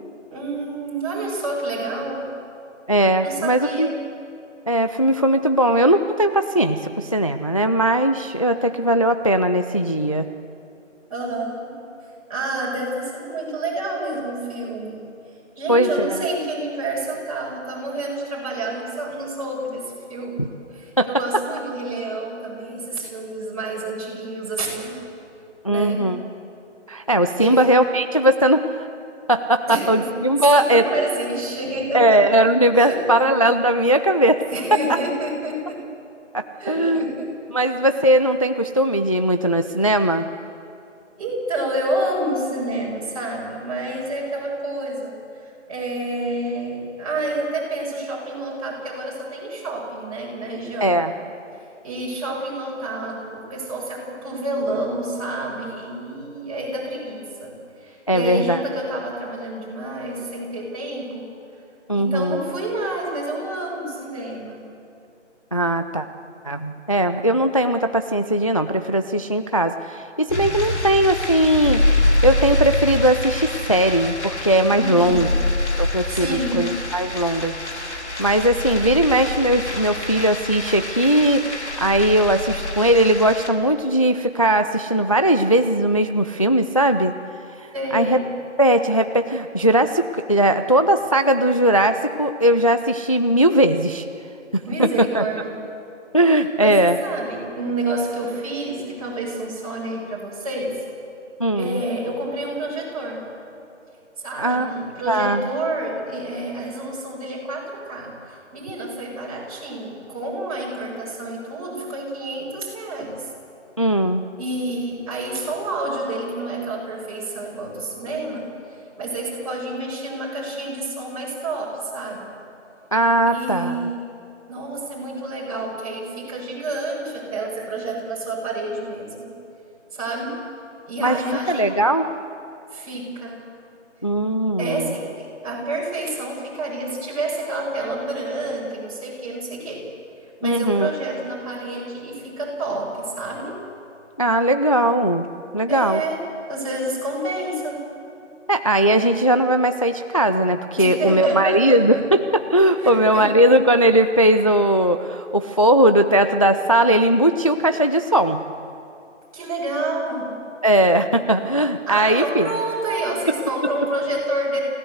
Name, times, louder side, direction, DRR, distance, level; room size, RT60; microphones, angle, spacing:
voice 1, 0.3-2.3 3.2-3.9 11.1-11.7 12.3-15.1 15.6-25.0 25.7-26.1 27.4-27.7 29.7-30.1 30.5-32.2 32.7-33.5 34.5-35.8 36.6-37.3 41.2-51.0 51.8-57.6 57.8-61.3 61.9-64.6 74.7-75.4 76.1-76.8 87.7-88.3 94.6-95.5 96.6-100.7 101.5-103.2 104.2-108.1 108.5-113.2 114.4-118.5 119.0-122.3 123.2-124.1 124.5-129.3 129.9-130.4 130.9-131.8 132.7-133.4 134.6-139.9 140.4-143.6 145.7-147.8 150.8-152.0 152.8-153.3 159.3-160.3 161.9-164.6, right 2 dB, 30° right, -4 dB, 7.6 m, -28 dB
voice 2, 2.9-3.9 4.7-10.3 15.7-16.2 20.4-20.5 21.0-21.1 25.6-26.3 26.9-28.9 29.3-30.8 31.9-34.4 36.3-37.1 37.5-40.3 50.8-51.1 58.1-58.6 61.9-62.4 65.5-66.1 66.4-75.3 75.7-77.5 77.8-87.1 87.9-88.2 88.6-94.1 94.5-95.2 96.1-97.0 101.4-101.8 104.4-105.5 113.8-114.2 122.9-123.9 131.0-131.2 131.5-132.1 134.0-134.9 140.4-140.9 144.2-145.3 145.5-146.0 148.5-158.4 160.6-162.5, right 1 dB, 30° left, 9 dB, 0.5 m, -19 dB
sound 1, 70.3-83.5, left 2 dB, 65° left, 3.8 m, -25 dB
29.0 x 17.0 x 8.1 m, 2.6 s
figure-of-eight pair, 160°, 37 cm